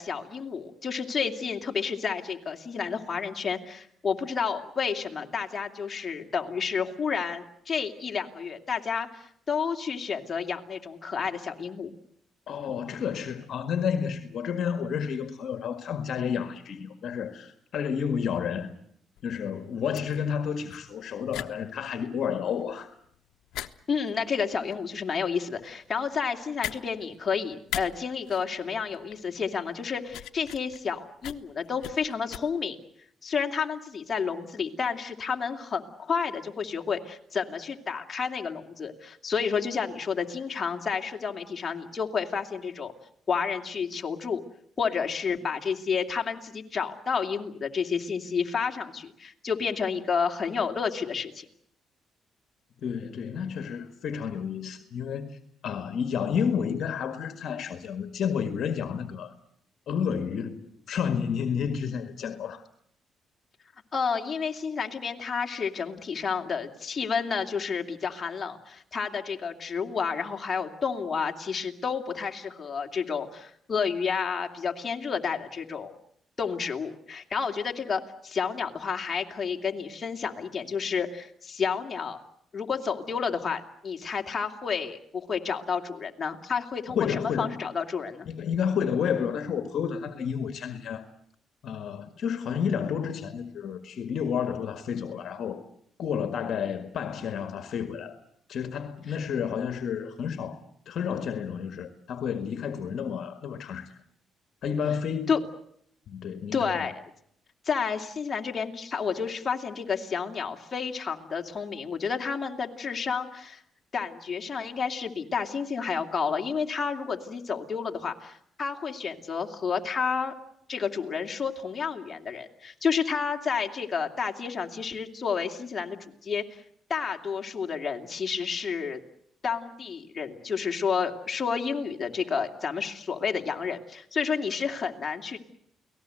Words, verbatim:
小鹦鹉，就是最近，特别是在这个新西兰的华人圈，我不知道为什么大家就是等于是忽然这一两个月，大家都去选择养那种可爱的小鹦鹉。哦，这个是啊，那那应该是我这边我认识一个朋友，然后他们家也养了一只鹦鹉，但是他这个鹦鹉咬人，就是我其实跟他都挺熟熟的了，但是他还偶尔咬我。嗯，那这个小鹦鹉就是蛮有意思的。然后在新西兰这边，你可以呃经历一个什么样有意思的现象呢？就是这些小鹦鹉呢都非常的聪明，虽然它们自己在笼子里，但是它们很快的就会学会怎么去打开那个笼子。所以说，就像你说的，经常在社交媒体上，你就会发现这种华人去求助，或者是把这些他们自己找到鹦鹉的这些信息发上去，就变成一个很有乐趣的事情。对对，那确实非常有意思，因为啊、呃，养鹦鹉应该还不是太少见，我见过有人养那个鳄鱼，不知道你你你之前有见过吗？呃，因为新西兰这边它是整体上的气温呢，就是比较寒冷，它的这个植物啊，然后还有动物啊，其实都不太适合这种鳄鱼呀、比较偏热带的这种动植物。然后我觉得这个小鸟的话，还可以跟你分享的一点就是，小鸟如果走丢了的话，你猜它会不会找到主人呢？它会通过什么方式找到主人呢？应该应该会的，我也不知道。但是我朋友的他那个鹦鹉前几天。呃，就是好像一两周之前，就是去遛弯的时候，它飞走了，然后过了大概半天，然后它飞回来了。其实它那是好像是很少很少见这种，就是它会离开主人那么那么长时间。它一般飞，对对对，在新西兰这边，我就是发现这个小鸟非常的聪明，我觉得它们的智商感觉上应该是比大猩猩还要高了，因为它如果自己走丢了的话，它会选择和它这个主人说同样语言的人，就是他在这个大街上，其实作为新西兰的主街，大多数的人其实是当地人，就是说说英语的这个咱们所谓的洋人，所以说你是很难去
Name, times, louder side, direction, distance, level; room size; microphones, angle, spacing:
voice 1, 0.0-11.9 23.9-32.8 33.2-42.9 43.3-44.4 44.8-51.5 63.9-75.9 76.4-82.2 82.5-88.3 105.3-105.4 106.5-107.0 107.6-113.6 113.9-120.3 120.7-126.6 126.9-129.0 129.4-135.4, left 6 dB, 35° left, 2.8 m, -30 dB
voice 2, 12.5-18.7 19.2-22.9 52.8-59.3 59.9-62.6 86.9-87.6 88.3-91.1 91.6-95.6 96.0-98.2 98.5-103.9 104.6-105.4 106.1-106.8, left 7 dB, 65° left, 1.8 m, -31 dB
sound 1, 19.2-32.4, left 14 dB, 90° left, 1.0 m, -42 dB
29.5 x 19.0 x 7.9 m
cardioid pair, 90°, 0 cm